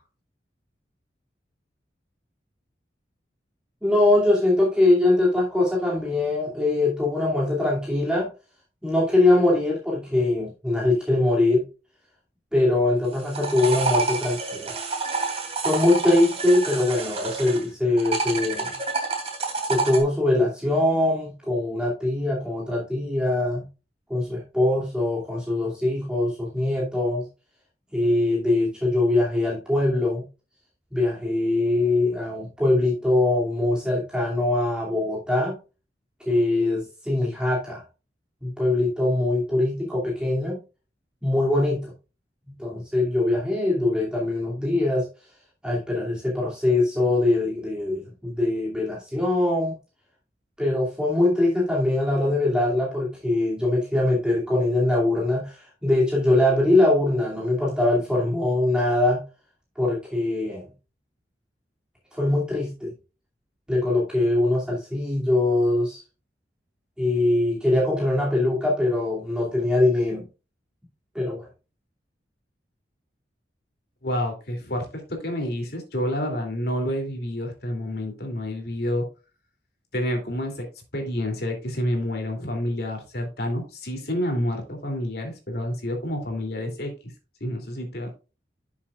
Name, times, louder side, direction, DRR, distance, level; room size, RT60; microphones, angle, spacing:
voice 1, 3.8-8.3 8.8-11.7 12.5-14.7 15.6-18.7 19.6-23.7 24.1-27.2 27.9-30.3 30.9-35.6 36.3-37.8 38.4-40.6 41.2-41.9 42.5-45.1 45.6-49.7 50.6-59.2 59.8-60.7 62.1-62.9 63.7-66.0 67.0-70.3 71.1-71.5, left 2 dB, 5° right, -5 dB, 2.6 m, -22 dB
sound 1, 13.0-17.6 18.0-20.0, right 3 dB, 35° right, 2.9 m, -28 dB
voice 2, 74.0-79.0 79.9-86.9 87.4-88.1, equal, 60° left, 3 dB, 3.0 m, -29 dB
11.5 x 7.2 x 2.4 m, 0.31 s
head